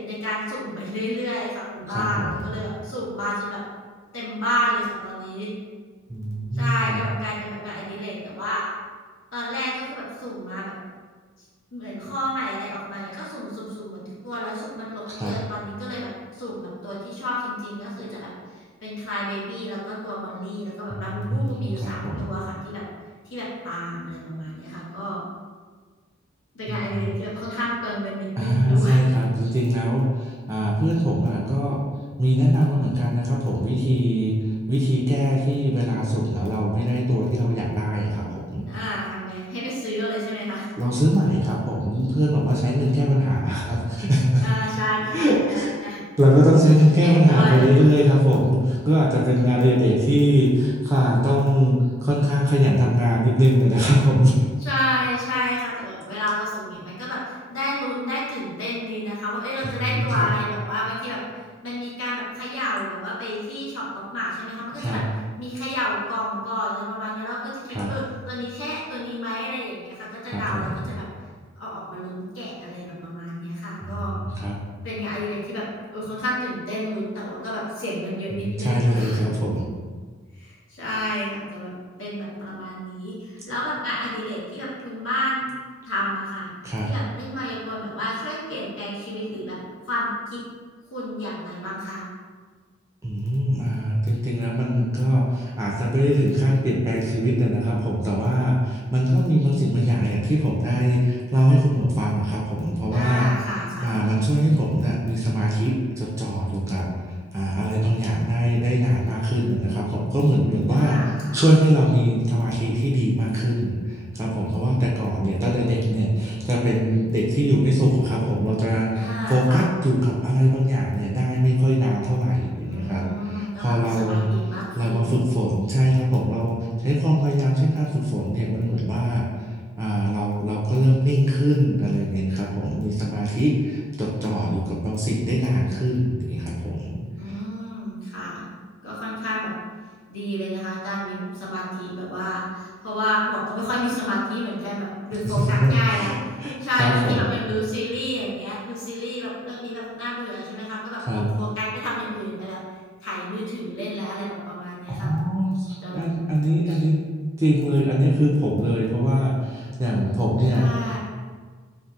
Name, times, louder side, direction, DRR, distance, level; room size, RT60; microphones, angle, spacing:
voice 1, 0.0-3.6 4.1-5.5 6.5-8.7 9.3-10.7 11.7-14.0 14.2-18.3 18.8-22.8 23.3-25.2 26.5-29.1 38.7-40.6 44.4-46.0 47.0-47.9 54.6-61.2 61.6-65.0 65.4-71.0 71.6-74.1 74.8-75.6 75.9-79.4 80.4-81.7 82.0-85.5 85.9-86.5 86.9-89.6 89.9-90.4 90.9-92.0 102.9-104.0 110.7-111.4 118.9-119.7 122.6-125.2 137.2-138.5 138.8-139.5 140.1-152.6 153.0-155.2 155.8-156.0 156.7-156.8 160.5-161.0, left 1 dB, 75° left, -7 dB, 0.9 m, -30 dB
voice 2, 1.9-2.5 6.1-7.0 15.1-15.4 20.9-22.3 26.7-27.1 28.4-31.8 32.2-38.6 40.8-44.4 45.1-45.7 46.2-54.3 59.6-60.3 64.8-65.0 67.7-67.9 70.3-70.8 73.8-74.6 78.3-79.6 86.6-86.9 93.0-103.3 103.8-106.9 107.3-124.3 124.8-137.4 145.2-147.3 151.1-151.3 154.9-157.0 157.4-160.7, equal, 15° right, -4 dB, 0.3 m, -21 dB
2.7 x 2.5 x 2.4 m, 1.5 s
head